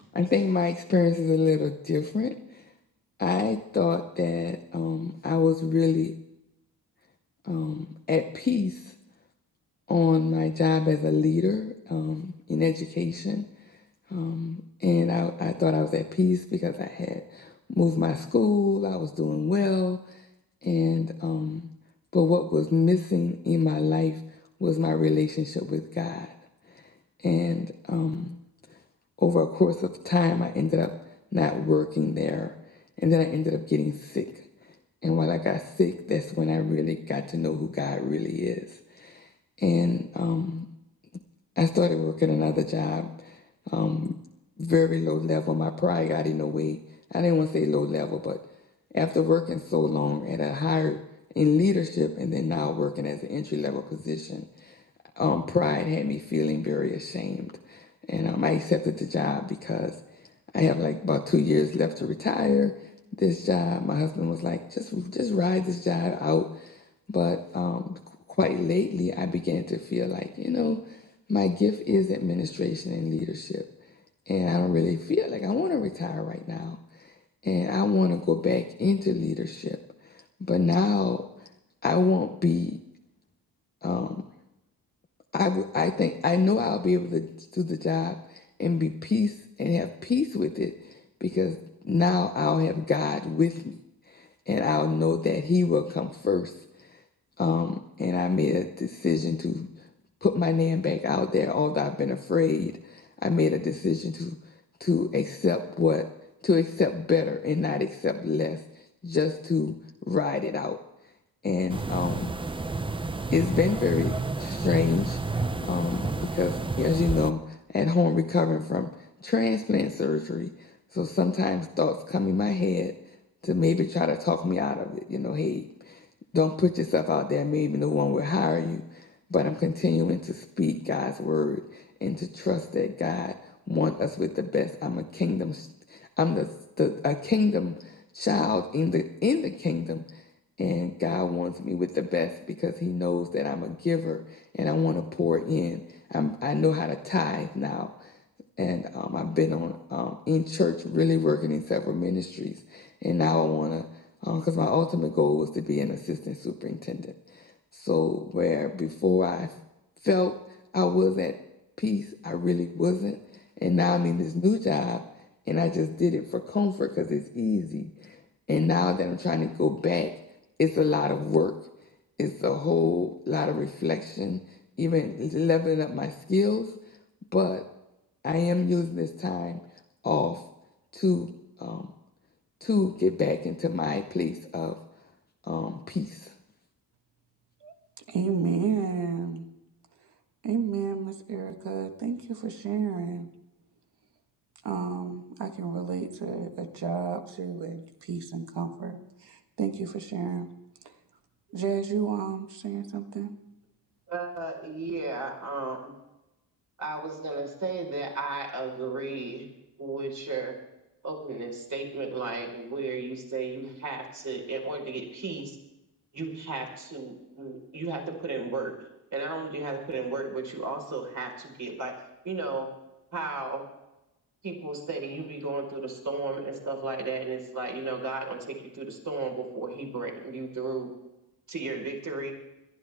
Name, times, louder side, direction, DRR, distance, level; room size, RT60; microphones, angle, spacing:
voice 1, 0.1-2.6 3.2-6.1 7.4-8.9 9.9-13.8 14.1-20.3 20.6-21.7 22.1-26.3 26.7-26.9 27.2-28.4 28.7-28.8 29.2-30.9 31.3-34.7 35.0-39.3 39.6-40.7 41.6-43.4 43.7-44.2 44.6-46.8 47.1-48.4 48.9-51.0 51.3-54.8 55.2-60.0 60.5-68.0 68.3-73.7 74.3-77.1 77.4-81.5 81.8-82.8 83.8-84.3 85.3-91.6 91.8-93.8 94.1-97.0 97.4-99.9 100.2-104.5 104.8-106.1 106.4-109.8 110.0-110.8 111.4-112.3 113.3-115.2 115.6-123.0 123.4-126.1 126.3-140.2 140.6-148.2 148.6-159.5 160.0-160.4 160.7-161.4 161.8-165.0 165.5-168.2 168.5-170.1 170.6-171.6 172.2-176.7 177.3-177.7 178.2-179.6 180.0-180.4 180.9-181.9 182.6-184.8 185.5-186.3, left 4 dB, 25° left, 6 dB, 0.7 m, -26 dB
sound 1, 111.7-117.3, right 3 dB, 15° right, 0.5 m, -30 dB
voice 2, 188.1-189.5 190.4-193.3 194.6-200.5 201.5-203.3, right 6 dB, 75° right, 6 dB, 1.7 m, -31 dB
voice 3, 204.1-205.9 206.8-209.5 209.8-210.5 211.0-215.6 216.1-218.7 219.1-221.9 222.2-222.7 223.1-223.6 224.4-230.9 231.5-232.3, right 3 dB, 50° right, 2 dB, 4.9 m, -34 dB
22.0 x 12.5 x 3.6 m, 0.91 s
wide cardioid pair, 115°, 40 cm